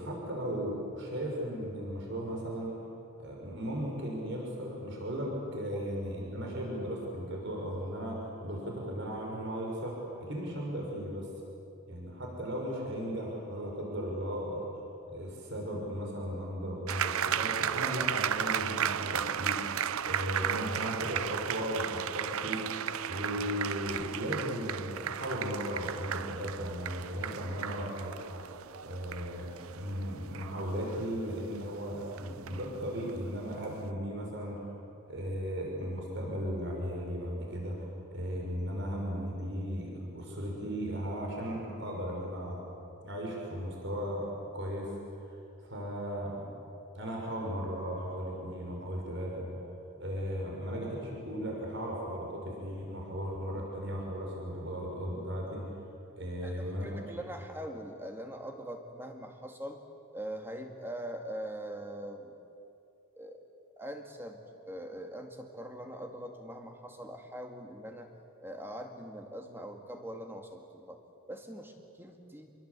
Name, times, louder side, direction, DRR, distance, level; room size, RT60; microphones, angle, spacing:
voice 1, 0.0-2.7 3.2-10.0 10.3-11.3 11.9-14.7 15.1-19.6 20.0-22.6 23.1-28.2 28.8-34.6 35.1-42.6 43.0-44.9 45.6-46.5 46.9-49.5 50.0-55.6 56.2-57.0, equal, 55° right, -1 dB, 5.9 m, -36 dB
sound 1, 16.9-33.5, right 9 dB, 75° right, 0.6 m, -35 dB
voice 2, 56.4-59.8 60.1-62.4 63.2-63.5 63.8-64.4 64.7-68.1 68.4-71.0 71.3-72.5, equal, 10° right, 4 dB, 2.1 m, -42 dB
27.0 x 22.5 x 8.3 m, 2.7 s
head